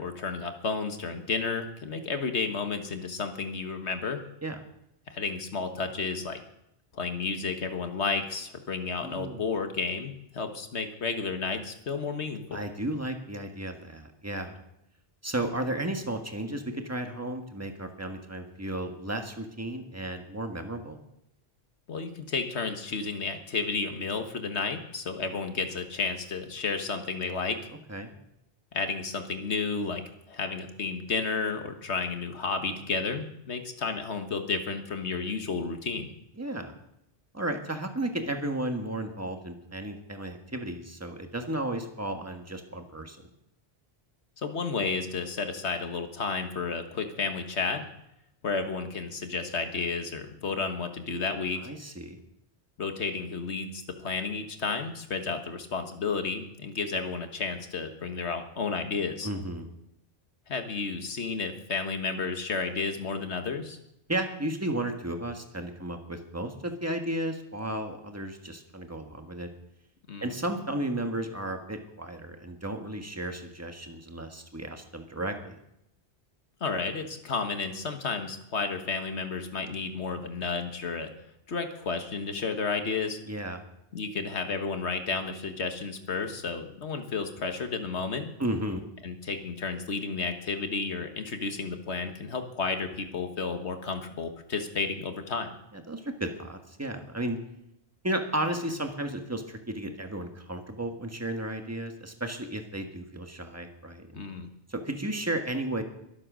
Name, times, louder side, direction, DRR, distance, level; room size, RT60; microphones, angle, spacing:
voice 1, 0.0-4.2 5.1-6.4 6.9-12.6 21.9-27.6 28.7-30.0 30.3-36.1 44.4-47.9 48.4-51.6 52.8-59.3 60.5-63.8 70.1-70.3 76.6-81.1 81.5-83.2 83.9-88.3 89.0-95.5 104.1-104.5, left 4 dB, 85° left, 7 dB, 1.7 m, -32 dB
voice 2, 9.0-9.5 12.5-14.6 15.2-21.0 27.9-28.1 36.4-36.7 37.3-43.2 51.6-52.2 59.2-59.7 64.1-69.5 70.2-75.6 83.3-83.6 88.4-88.8 95.7-97.4 98.0-104.2 104.7-105.8, right 1 dB, 15° right, 5 dB, 1.5 m, -34 dB
22.0 x 7.8 x 6.2 m, 0.82 s
omnidirectional pair, 1.1 m